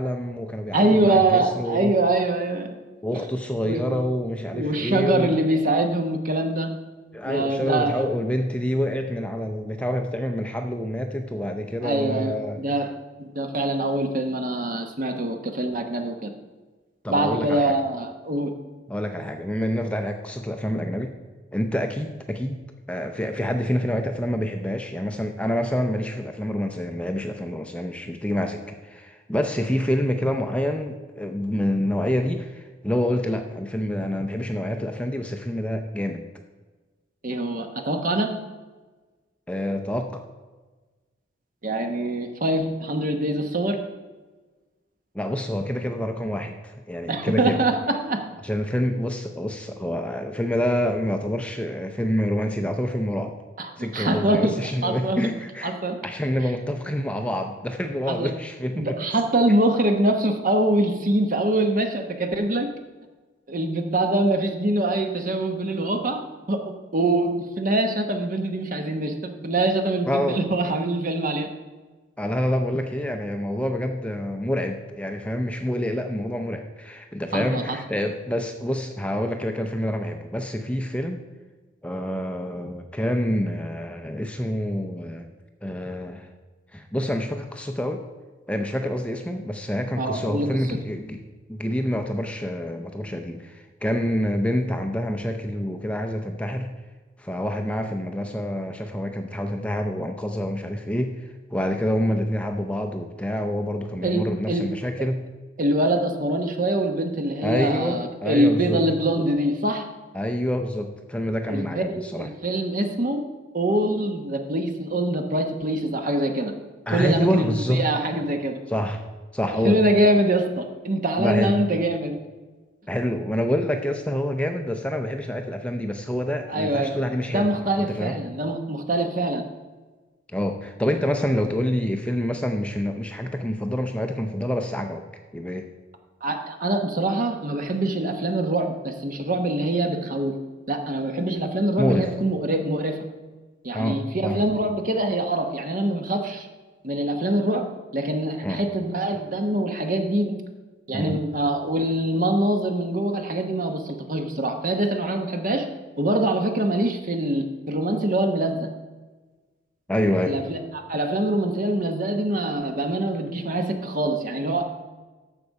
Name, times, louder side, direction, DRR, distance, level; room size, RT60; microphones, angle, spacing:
voice 1, 0.0-1.9 3.0-5.3 7.1-12.6 17.0-17.7 18.9-21.1 21.5-36.2 39.5-40.2 45.1-47.6 48.4-53.3 53.8-55.7 56.0-59.0 70.1-70.5 72.2-81.2 81.8-85.3 85.6-86.3 86.7-88.0 88.5-91.2 91.5-96.7 97.2-101.1 101.5-105.2 107.4-108.8 110.1-112.3 116.9-117.9 118.7-119.0 119.3-119.8 121.2-121.6 122.9-127.5 127.8-128.2 130.3-135.0 135.3-135.7 141.8-142.1 143.7-144.5 148.4-148.6 150.9-151.2 159.9-160.4, equal, 5° left, 5 dB, 0.5 m, -27 dB
voice 2, 0.7-2.8 3.6-3.9 4.5-6.7 7.2-8.1 11.8-12.9 13.2-16.3 17.1-18.5 37.2-38.3 41.6-43.8 47.1-48.2 53.6-54.5 54.8-55.2 55.6-56.0 58.1-58.3 58.8-62.7 63.5-66.2 66.5-66.6 66.9-71.5 77.3-77.8 90.0-90.8 104.0-104.6 105.6-109.9 111.5-113.2 113.5-116.5 116.9-118.6 119.6-122.2 126.5-127.0 127.3-129.4 136.2-140.3 140.7-143.0 143.6-146.5 146.8-147.6 147.9-150.4 150.9-155.7 156.0-158.7 160.3-160.6 160.9-164.6, right 1 dB, 45° right, 5 dB, 1.0 m, -24 dB
13.5 x 5.4 x 4.7 m, 1.3 s
head